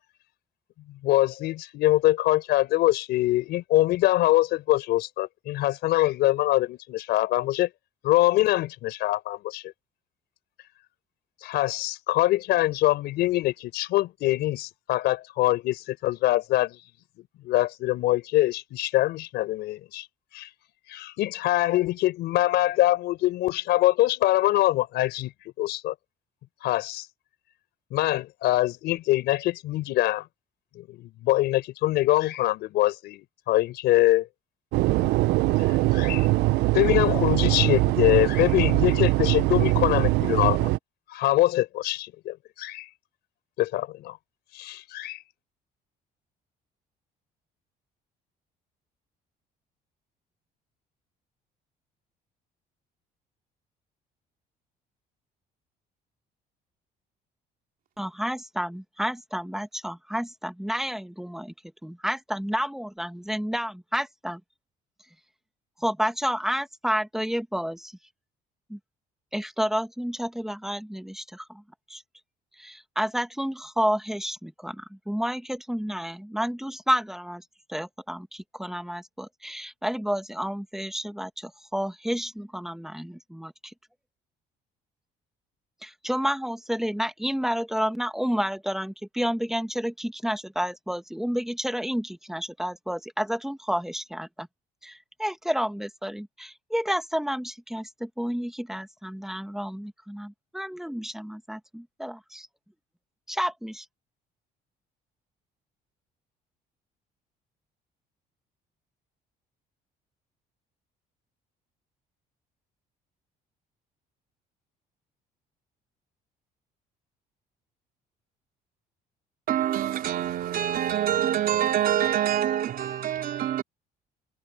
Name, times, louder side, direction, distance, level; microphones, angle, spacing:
voice 1, 0.9-7.7 8.0-9.7 11.4-16.8 17.4-20.1 20.3-20.5 20.9-25.3 25.6-25.9 26.6-27.1 27.9-30.3 30.7-34.3 35.9-36.3 36.7-40.7 41.1-42.9 43.6-44.2 44.5-45.2, left 16 dB, 80° left, 4.3 m, -24 dB
sound 1, 34.7-40.8, right 20 dB, 85° right, 0.6 m, -22 dB
voice 2, 58.0-61.5 61.8-64.4 65.8-67.9 68.7-68.8 69.3-71.6 71.9-72.0 72.6-77.4 77.7-83.7 85.8-94.5 94.8-102.5 103.3-103.9, equal, ahead, 1.8 m, -30 dB
voice 3, 119.5-123.6, right 11 dB, 60° right, 3.9 m, -25 dB
cardioid pair, 110°, 17 cm